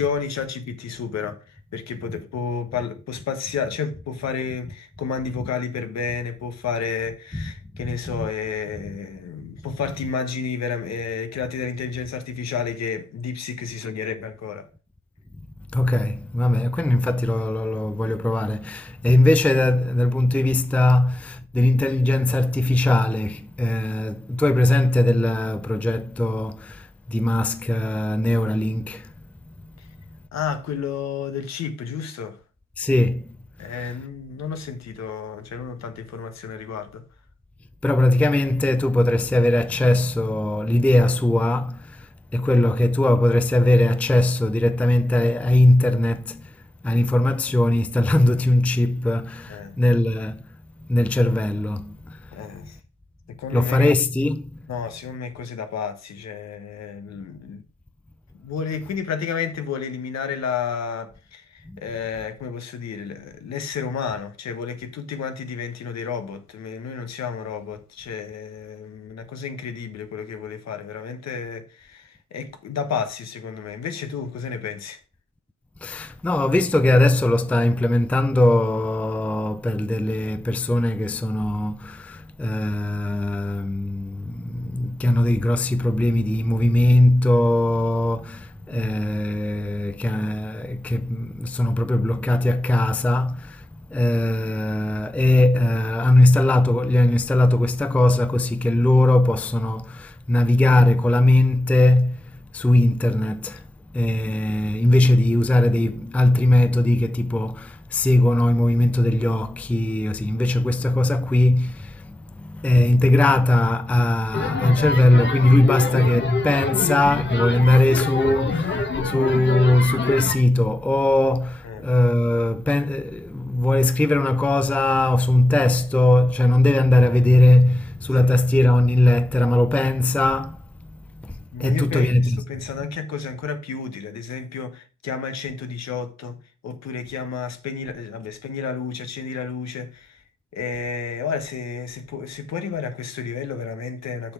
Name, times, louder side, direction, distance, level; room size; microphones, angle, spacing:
voice 1, 0.0-1.4 1.7-14.7 29.8-29.9 30.3-32.4 33.6-37.0 49.5-49.8 52.3-52.8 53.4-53.9 54.7-57.6 58.4-75.0 88.7-88.9 121.6-121.9 128.2-128.3 131.5-136.4 136.6-140.2 140.5-144.3, left 6 dB, 60° left, 1.3 m, -31 dB
voice 2, 7.8-8.3 15.7-29.1 32.8-33.4 33.7-33.9 37.8-46.5 46.8-50.4 50.8-52.2 53.5-54.5 61.7-61.8 75.8-103.6 103.9-132.4 132.8-132.9, left 1 dB, 5° left, 0.4 m, -20 dB
sound 1, 114.3-120.4, left 4 dB, 35° left, 1.3 m, -26 dB
6.8 x 5.7 x 5.0 m
cardioid pair, 90°, 30 cm